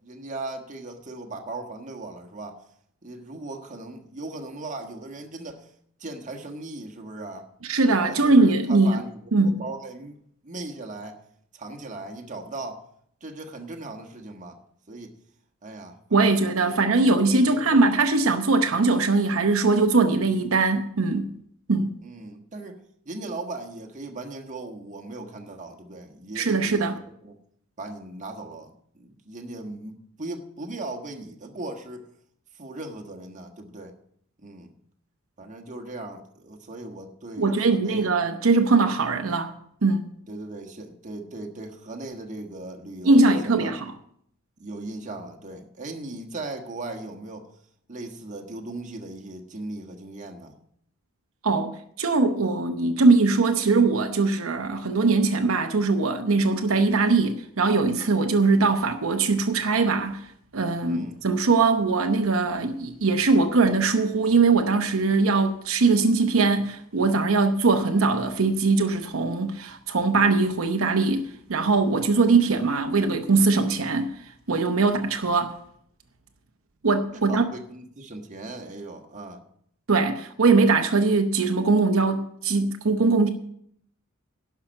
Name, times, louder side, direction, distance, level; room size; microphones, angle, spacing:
voice 1, 0.0-2.6 3.0-5.7 6.0-7.5 8.1-9.1 9.4-11.2 11.5-12.9 13.2-14.6 14.9-15.1 15.6-17.9 22.0-22.8 23.0-27.3 27.8-32.1 32.5-33.9 34.4-34.7 35.4-38.0 40.3-43.7 44.6-47.5 47.9-50.6 60.9-61.2 77.1-79.4, right 2 dB, 35° right, 1.4 m, -38 dB
voice 2, 7.6-9.0 9.3-9.6 16.1-21.3 21.7-21.9 26.3-27.0 37.4-39.5 39.8-40.0 43.0-43.9 51.4-60.3 60.5-75.5 76.8-77.4 79.9-83.3, right 3 dB, 75° right, 0.8 m, -21 dB
11.5 x 5.8 x 8.9 m
head